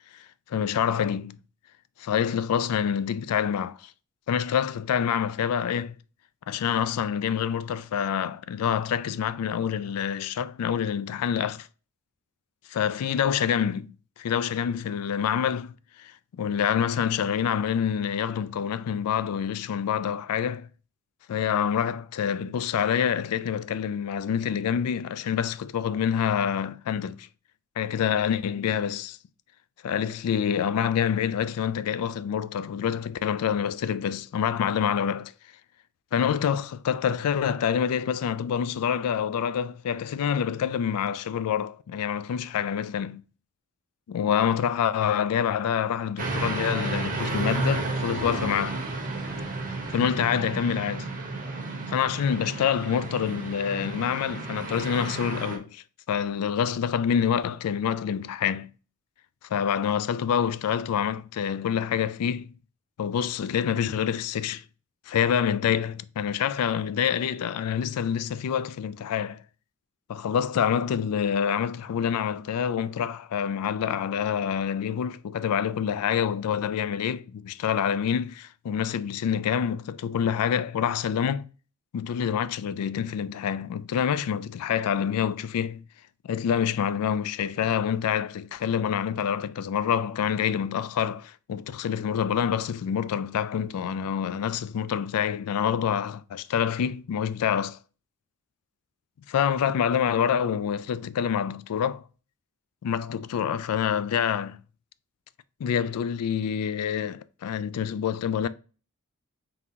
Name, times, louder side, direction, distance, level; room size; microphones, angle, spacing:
voice 1, 0.1-1.4 2.0-3.9 4.3-6.0 6.5-11.7 12.7-20.7 21.3-27.3 27.8-29.2 29.8-35.3 36.1-43.2 44.1-48.8 49.7-51.1 51.9-58.7 59.5-62.5 63.0-64.6 65.1-69.4 70.1-81.5 81.9-85.8 86.2-97.8 99.3-102.0 102.8-104.6 105.6-108.5, left 8 dB, 85° left, 0.3 m, -27 dB
sound 1, 46.2-55.6, right 3 dB, 40° right, 1.0 m, -32 dB
3.9 x 3.5 x 2.8 m
head